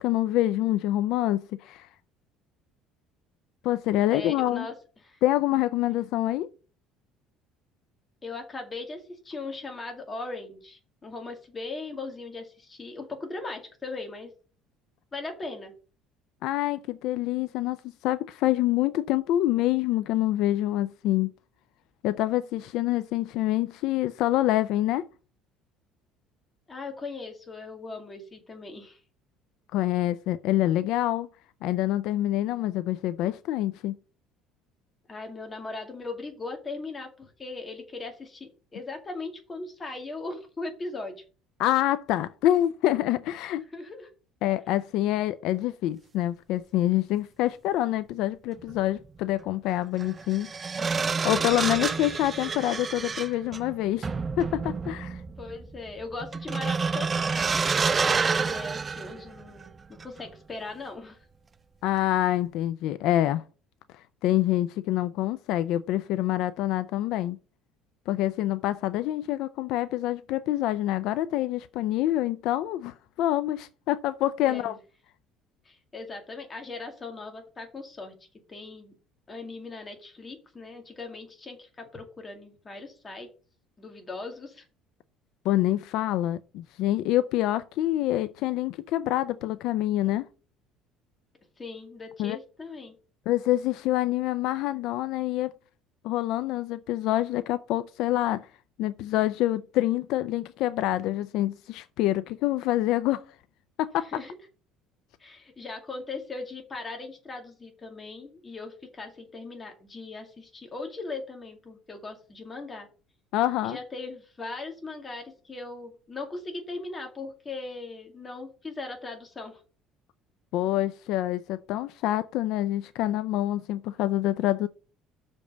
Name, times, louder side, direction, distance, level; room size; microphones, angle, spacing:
voice 1, 0.0-1.9 3.6-4.7 5.2-6.5 16.4-17.8 18.0-21.3 22.0-25.0 29.7-31.3 31.6-33.9 41.6-43.6 44.4-50.7 51.2-54.1 54.4-55.2 61.8-63.4 63.9-67.4 68.1-74.8 85.4-90.3 92.2-92.4 93.3-95.5 96.0-98.5 98.8-103.2 103.8-104.1 113.3-113.8 120.5-124.7, left 14 dB, 65° left, 0.4 m, -26 dB
voice 2, 4.1-4.7 5.0-5.2 8.2-14.3 15.1-15.7 26.7-29.0 35.1-41.1 43.7-44.1 55.4-57.5 57.9-61.2 74.4-74.8 75.6-78.1 78.5-78.9 79.3-83.3 83.8-84.6 91.6-93.0 104.0-104.3 105.2-112.9 113.6-119.6, left 3 dB, 20° left, 2.1 m, -39 dB
sound 1, 48.6-48.8 50.0-59.7 60.0-60.3, right 5 dB, 20° right, 0.3 m, -29 dB
6.5 x 5.3 x 7.0 m
cardioid pair, 155°, 0 cm